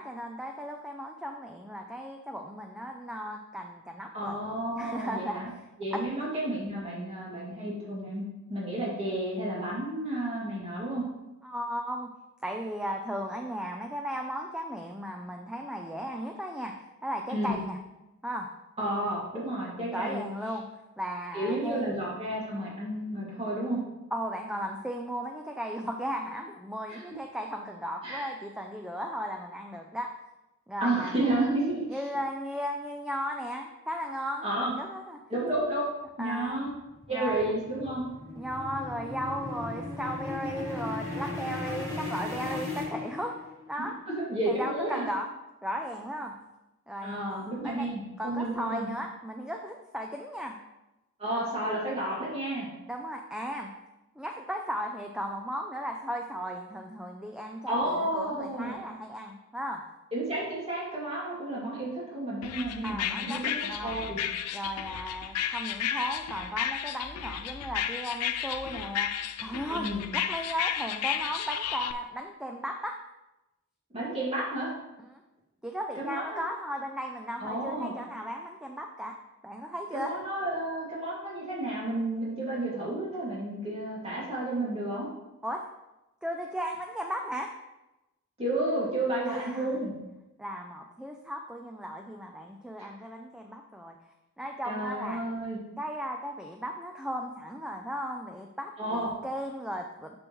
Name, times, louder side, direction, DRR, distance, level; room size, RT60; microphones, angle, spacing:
voice 1, 0.0-4.4 4.8-5.5 5.9-6.0 11.4-12.1 12.4-17.8 18.2-18.6 19.9-20.7 21.0-22.0 24.1-30.1 30.7-31.2 31.9-35.2 36.2-36.6 37.1-37.6 38.3-43.4 43.7-44.0 44.4-45.3 45.6-46.4 46.9-47.3 47.6-47.9 48.2-50.6 52.9-53.7 54.2-59.8 62.8-64.0 64.5-69.1 69.4-69.9 70.1-73.0 75.1-75.2 75.6-79.2 79.4-80.1 85.4-85.6 86.2-87.5 89.3-89.8 90.4-94.0 94.4-95.2 95.8-100.2, equal, 5° right, 3 dB, 0.4 m, -36 dB
voice 2, 4.1-5.5 5.8-11.0 17.3-17.6 18.8-20.2 21.3-23.8 26.9-27.0 28.0-28.3 30.8-32.0 34.4-34.7 35.3-35.9 36.2-36.7 37.1-38.1 43.8-43.9 44.1-45.1 47.0-48.9 51.2-52.7 57.7-58.8 60.1-64.2 69.7-70.0 73.9-74.7 76.0-76.4 77.4-77.9 79.9-85.1 88.4-89.9 92.8-92.9 94.6-95.6 98.8-99.1, right 1 dB, 25° right, -6 dB, 2.5 m, -31 dB
sound 1, 36.4-43.7, left 2 dB, 15° left, 1.8 m, -37 dB
sound 2, 62.4-71.9, left 10 dB, 85° left, 0.4 m, -33 dB
6.9 x 6.8 x 3.1 m, 0.99 s
head